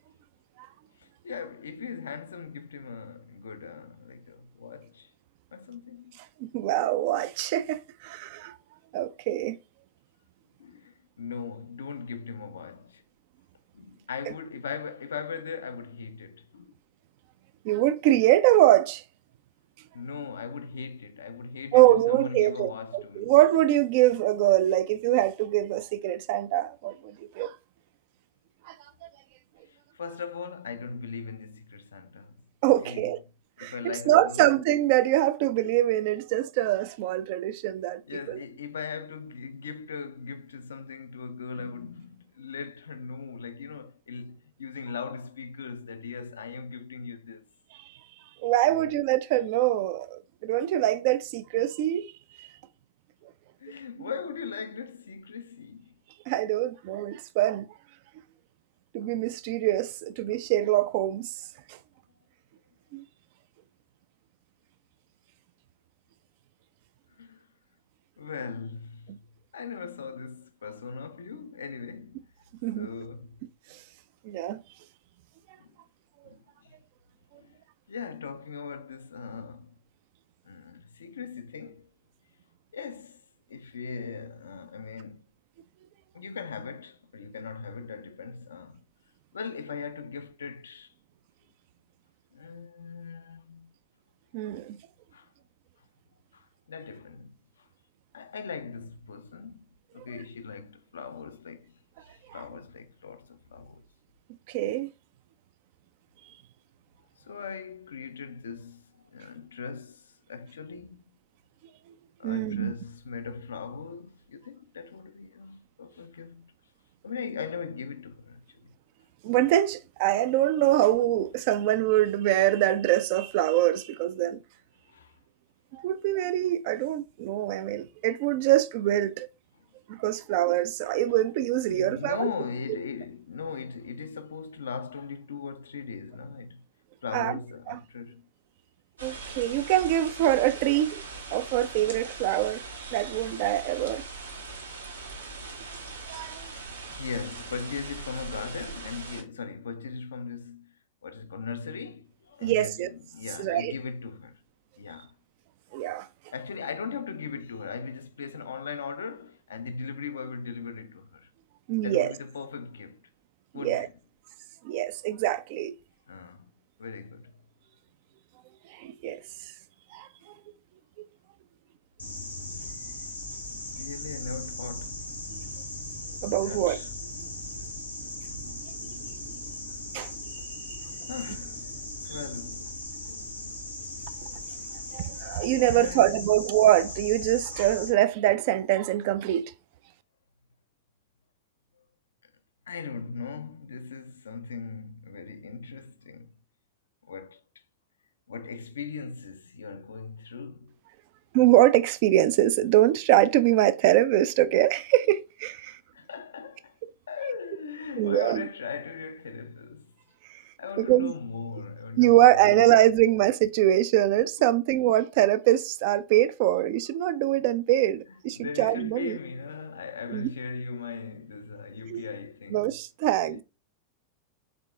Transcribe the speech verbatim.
Yeah, if he's handsome, gift him a good, uh, like a watch or something. Wow, watch. Okay. No, don't gift him a watch. I would, if I were, if I were there, I would hate it. You would create a watch. No, I would hate it. I would hate it Oh, if you would someone gave hate a it. watch to Okay. me. What would you give a girl? Like if you had to give a secret Santa, what would you give? First of all, I don't believe in the secret Santas. Okay. Okay. If I It's like not someone, something that you have to believe in. It's just a small tradition that yes, people. i- if I have to gi- gift a, gift something to a girl, I would let her know, like you know, il- using loudspeakers that yes, I am gifting you this. Why would So you let her know? Don't you like that secrecy? why would you like that secrecy? I don't know. It's fun to be mysterious, to be Sherlock Holmes. Well, I never saw this persona of you anyway. So Yeah. yeah, talking about this uh, mm, secrecy thing. Yes, if we, uh, I mean, you can have it or you cannot have it. That depends. Uh, well, if I had to gift it, mm, Hmm. that depends. I, I like this person. Okay, she liked flowers, like flowers, like lots of flowers. Okay. So I created this uh, dress actually, a Hmm. dress made of flowers. You think that would be a proper gift? I mean, I, I never gave it to her actually. But then sh- I don't know how someone would wear that dress of flowers because then it would be very, I don't know. I mean, it would just wilt because flowers. So are you going to use real flowers? No, it, it no, it it is supposed to last only two or three days, no? It Uh, flowers uh, after. okay, you can give her a tree of her favorite flower that won't die ever. Yes, purchase it from a garden and give, sorry, purchase it from this what is it called nursery and Yes, then yes, yeah, and right. give it to her. Yeah. Yeah. Actually, I don't have to give it to her. I will just place an online order and the delivery boy will deliver it to her. That would be the Yes. perfect gift, wouldn't Yes. it? Yes, exactly. Uh, very good. Yes. Really, I never thought About that. what? Well, You never thought I about what? You just uh, left that sentence incomplete. I don't know. This is something very interesting. What what experiences you are going through? What experiences? Don't try to be my therapist, okay? Why would Yeah. I try to be a therapist? I want to know Because more. I want to you are know more. analyzing my situation. It's something what therapists are paid for. You should not do it unpaid. You should Then you charge should pay money. me, huh? I, I will share you my this uh, U P I No thing. sh- thanks.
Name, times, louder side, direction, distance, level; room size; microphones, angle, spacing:
voice 1, 1.0-5.1 5.5-6.1 10.6-13.0 13.7-16.8 19.9-23.4 29.7-32.5 32.8-33.1 33.6-34.5 38.1-47.5 48.6-49.0 53.6-56.0 67.2-67.5 68.2-69.3 69.5-72.3 72.7-73.4 75.6-75.8 76.2-76.8 77.3-77.6 77.9-79.7 80.5-81.9 82.7-83.2 83.5-85.2 86.1-88.9 89.3-90.9 92.3-93.7 95.1-95.3 96.3-97.7 98.1-99.7 99.9-103.8 107.2-111.0 112.2-116.5 117.0-118.8 124.9-125.2 131.7-136.7 137.0-138.3 146.9-150.7 151.0-154.4 154.8-155.1 156.3-161.3 161.8-163.0 163.5-163.9 166.1-166.5 166.8-167.3 173.8-175.1 176.4-176.9 181.1-182.7 185.6-186.3 192.7-196.3 197.0-197.4 198.3-200.7 205.6-206.7 207.1-209.9 210.6-213.1 217.8-218.0 218.3-222.7 223.2-223.4, left 5 dB, 70° left, 0.4 m, -39 dB
voice 2, 6.4-8.6 8.9-9.6 17.6-19.0 21.7-27.6 28.7-28.8 29.0-29.1 32.6-33.2 33.6-38.0 38.3-38.4 48.4-52.1 52.4-52.5 56.3-57.7 58.9-61.3 61.7-61.8 62.9-63.0 72.6-72.9 74.2-74.6 94.3-94.8 104.5-104.9 112.2-112.7 119.2-124.4 125.7-129.3 129.9-132.3 137.1-137.4 137.7-137.8 139.0-141.0 141.3-144.0 146.1-146.5 152.4-152.9 153.4-153.7 155.7-156.1 161.7-162.1 163.5-163.9 164.6-165.7 168.7-169.2 169.9-170.3 176.2-176.8 179.9-180.4 180.7-180.8 184.9-189.5 201.3-205.8 208.0-208.5 210.3-210.4 210.8-211.1 212.0-219.2 220.1-220.3 221.9-222.1 222.5-223.4, right 14 dB, 50° right, 0.3 m, -24 dB
sound 1, 139.0-149.2, right 3 dB, 75° right, 0.8 m, -41 dB
sound 2, 172.0-187.9, left 2 dB, 85° left, 1.1 m, -38 dB
4.9 x 3.5 x 2.3 m
figure-of-eight pair, 90°, 0 cm